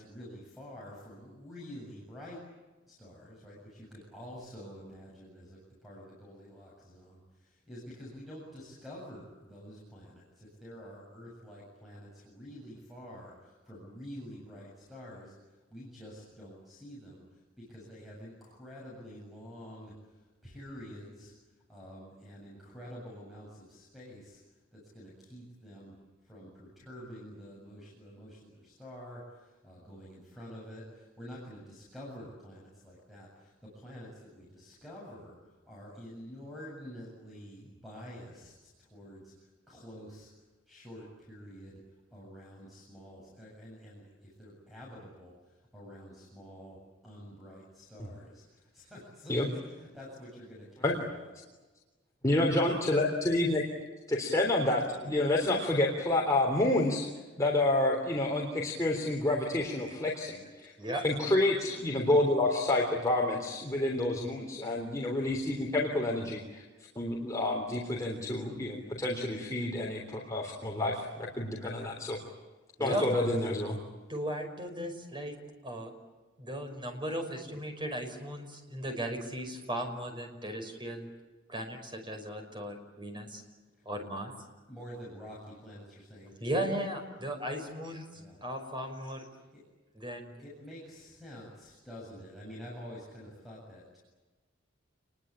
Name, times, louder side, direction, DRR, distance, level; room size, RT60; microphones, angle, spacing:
voice 1, 0.0-2.4 2.9-15.3 15.7-17.2 17.6-21.3 21.7-24.4 24.7-25.9 26.3-35.4 35.6-40.3 40.7-41.8 42.1-46.8 47.0-51.3 84.7-86.4 88.1-88.4 89.4-89.6 90.4-94.0, equal, ahead, -4 dB, 7.8 m, -48 dB
voice 2, 52.2-53.7 54.1-57.1 57.4-60.7 61.0-66.6 67.0-72.2 72.8-73.8, left 2 dB, 15° left, -2 dB, 3.6 m, -29 dB
voice 3, 72.8-73.1 74.1-75.4 75.6-75.9 76.4-81.1 81.5-83.4 83.9-84.3 86.4-88.1 88.4-89.2 89.9-90.3, right 1 dB, 25° right, 4 dB, 5.7 m, -36 dB
29.0 x 22.0 x 8.8 m, 1.3 s
head